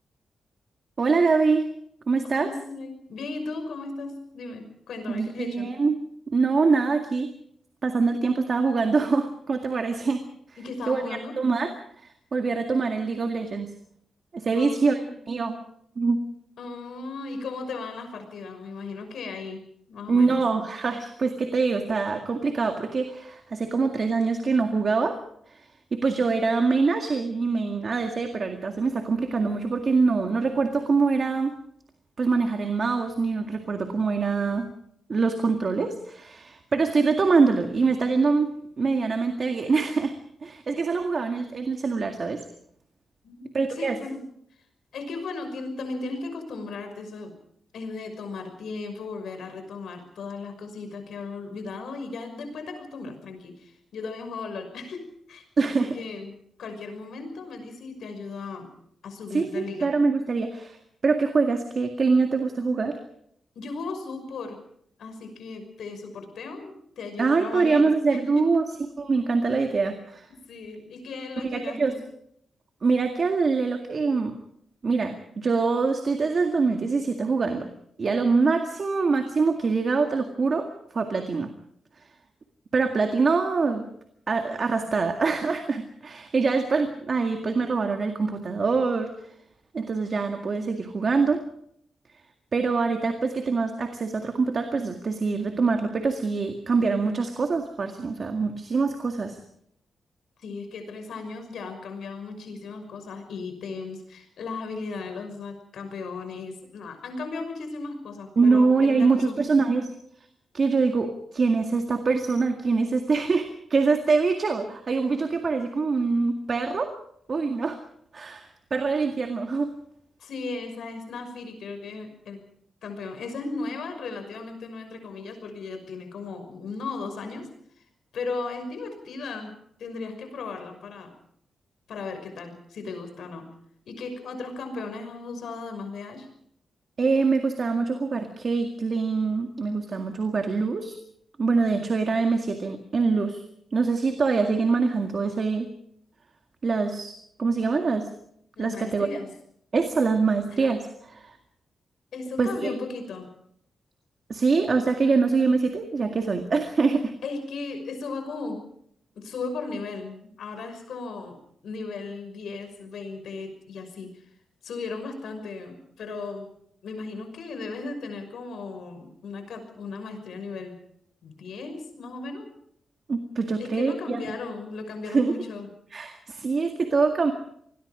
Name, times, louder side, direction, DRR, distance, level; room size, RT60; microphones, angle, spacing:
voice 1, 1.0-1.7 2.1-2.5 5.1-6.0 6.3-7.3 7.8-10.2 10.9-11.7 12.0-13.7 14.3-15.6 16.0-16.2 20.1-25.2 25.5-31.6 32.2-34.7 35.1-38.5 38.8-40.1 40.4-42.4 43.5-44.0 55.6-56.0 59.3-60.8 61.0-63.0 67.2-68.6 69.0-70.3 71.5-71.9 72.8-74.3 74.8-77.7 78.0-80.7 80.9-81.5 82.7-83.9 84.3-89.1 89.7-91.4 92.5-99.4 108.4-109.9 110.5-116.9 117.3-117.8 118.1-119.7 137.0-140.9 141.4-143.4 143.7-145.7 146.6-147.1 147.4-148.1 148.6-149.1 149.7-151.4 152.4-152.7 154.3-157.1 173.1-174.2 175.1-175.3 175.9-177.3, right 4 dB, 40° right, 5 dB, 2.0 m, -24 dB
voice 2, 2.4-5.7 10.6-11.4 14.5-15.2 16.6-19.6 19.9-20.4 43.2-44.2 44.9-47.3 47.7-55.0 55.3-56.3 56.6-58.7 59.0-59.9 63.6-64.6 65.0-68.6 70.3-72.0 100.4-109.4 120.2-122.4 122.8-127.5 128.1-129.5 129.8-131.1 131.9-133.5 133.9-136.3 148.6-149.3 150.5-150.6 152.1-153.3 157.2-158.6 159.1-164.2 164.6-166.5 166.8-170.8 171.2-172.5 173.6-175.7, left 3 dB, 80° left, 7 dB, 5.9 m, -36 dB
27.5 x 21.0 x 5.1 m, 0.70 s
wide cardioid pair, 170°, 0 cm